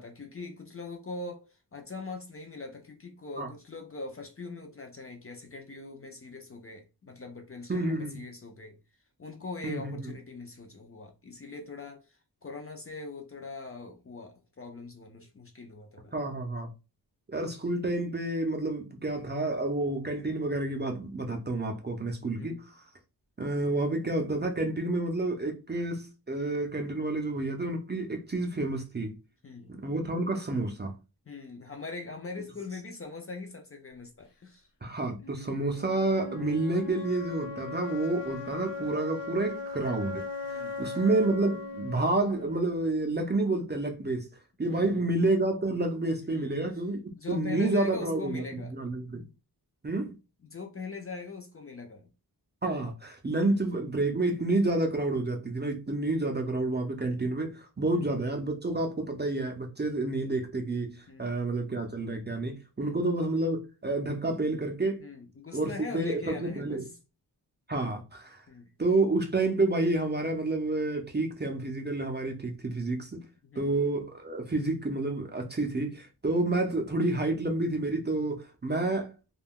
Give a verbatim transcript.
था, क्योंकि कुछ लोगों को अच्छा मार्क्स नहीं मिला था, क्योंकि हाँ। कुछ लोग फर्स्ट पीयू में उतना अच्छा नहीं किया, सेकंड पीयू में सीरियस हो गए, मतलब ट्वेल्थ हम्म स्टैंडर्ड में हम्म सीरियस हो गए, उनको ये हम्म हम्म हम्म। अपॉर्चुनिटी मिस हो जो हुआ, इसीलिए थोड़ा कोरोना से वो थोड़ा हुआ प्रॉब्लम्स हुआ, मुश- मुश्किल हुआ थोड़ा। हाँ हाँ हाँ। यार स्कूल टाइम पे मतलब क्या था, वो कैंटीन वगैरह की बात बताता हूँ मैं आपको अपने स्कूल की। हम्म। वहां पे क्या होता था कैंटीन में, मतलब एक कैंटीन वाले जो भैया थे उनकी एक चीज फेमस थी, हम्म। वो था उनका समोसा। हम्म। हमारे हमारे स्कूल में भी समोसा ही सबसे फेमस था। हाँ, तो समोसा मिलने के लिए जो होता था वो होता था पूरा का पूरा एक क्राउड। हम्म। उसमें मतलब भाग, मतलब ये लक नहीं बोलते, लक बेस, कि भाई हम्म। मिलेगा तो लक बेस पे मिलेगा, क्योंकि हम्म। जो इतनी पहले ज्यादा जाएगा क्राउड उसको हो जाती मिलेगा। थी ना लंच पे। हम्म। जो पहले जाएगा उसको मिलेगा। हाँ, लंच ब्रेक में इतनी ज्यादा क्राउड हो जाती थी ना, इतनी ज्यादा क्राउड वहां पे कैंटीन में, बहुत ज्यादा यार। बच्चों का आपको पता ही है, बच्चे नहीं देखते कि अ, हम्म। मतलब क्या चल रहा है क्या नहीं, उनको तो बस मतलब अ, धक्का पेल करके हम्म। और घुसना है और सीधे लेके आना सबसे है पहले। बस। हाँ, हम्म। तो उस टाइम पे भाई हमारा मतलब ठीक थे हम, फिजिकल हमारी ठीक थी, फिजिक्स हम्म। तो फिजिक मतलब अच्छी थी। तो मैं तो थोड़ी हाइट लंबी थी मेरी, तो मैं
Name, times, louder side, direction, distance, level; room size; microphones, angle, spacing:
voice 1, 0.0-8.8 9.2-12.1 12.4-16.1 22.3-22.6 29.4-29.7 31.3-34.7 40.4-40.8 44.7-45.1 46.3-46.6 47.1-48.7 50.4-52.1 53.4-53.6 57.9-58.1 61.1-61.4 62.8-63.0 65.0-66.9 68.5-68.7 73.4-73.8 78.7-78.9, left 3 dB, 35° left, 0.5 m, -42 dB
voice 2, 7.7-8.2 9.6-10.1 16.1-16.7 17.3-22.8 23.4-29.2 29.7-31.0 34.8-40.2 40.5-44.3 44.6-47.0 47.3-49.2 49.8-50.2 52.6-65.1 65.5-66.9 67.7-68.4 68.8-73.2 73.6-79.1, right 2 dB, 25° right, 0.5 m, -29 dB
sound 1, 35.2-43.2, left 4 dB, 85° left, 0.8 m, -39 dB
2.3 x 2.2 x 3.5 m
wide cardioid pair, 105°, 41 cm